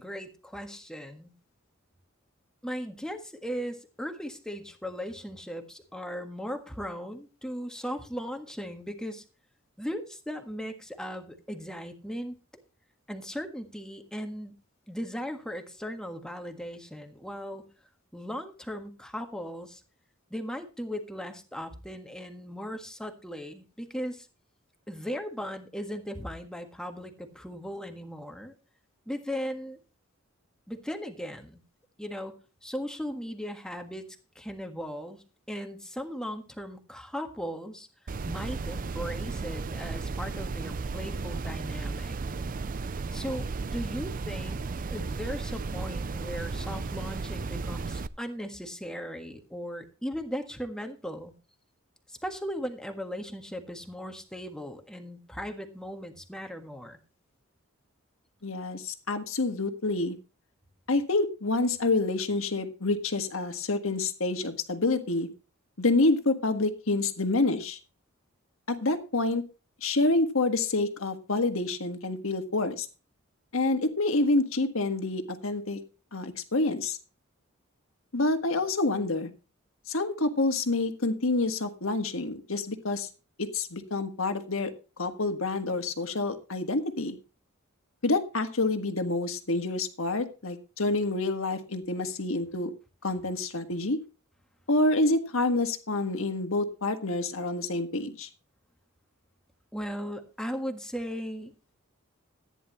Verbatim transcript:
Great question. My guess is early stage relationships are more prone to soft launching because there's that mix of excitement, uncertainty, and desire for external validation. While long term couples, they might do it less often and more subtly because their bond isn't defined by public approval anymore. But then but then again, you know, social media habits can evolve, and some long term couples might embrace it as part of their playful dynamic. So, do you think there's a point where soft launching becomes unnecessary or even detrimental, especially when a relationship is more stable and private moments matter more? Yes, absolutely. I think once a relationship reaches a certain stage of stability, the need for public hints diminish. At that point, sharing for the sake of validation can feel forced, and it may even cheapen the authentic uh, experience. But I also wonder, some couples may continue soft launching just because it's become part of their couple brand or social identity. Could that actually be the most dangerous part, like turning real life intimacy into content strategy? Or is it harmless fun in both partners are on the same page? Well, I would say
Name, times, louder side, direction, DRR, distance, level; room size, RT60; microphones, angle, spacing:
voice 1, 0.0-1.3 2.6-9.2 9.8-12.4 13.1-14.6 14.9-17.7 18.1-19.8 20.3-24.3 24.9-28.5 29.1-29.8 30.7-31.6 32.0-32.4 32.6-34.0 34.3-37.9 38.2-42.2 43.1-44.6 44.9-51.3 52.1-57.0 99.7-101.8, equal, 5° left, 4 dB, 1.6 m, -37 dB
sound 1, 38.1-48.1, right 4 dB, 40° right, 0.5 m, -34 dB
voice 2, 58.4-60.2 60.9-65.3 65.8-67.8 68.7-69.4 69.8-72.9 73.5-75.8 76.1-77.0 78.1-79.3 79.9-83.1 83.4-84.7 85.0-87.2 88.0-92.7 93.0-94.0 94.7-98.3, left 2 dB, 70° left, 8 dB, 1.6 m, -27 dB
14.5 x 10.0 x 3.1 m, 0.32 s
head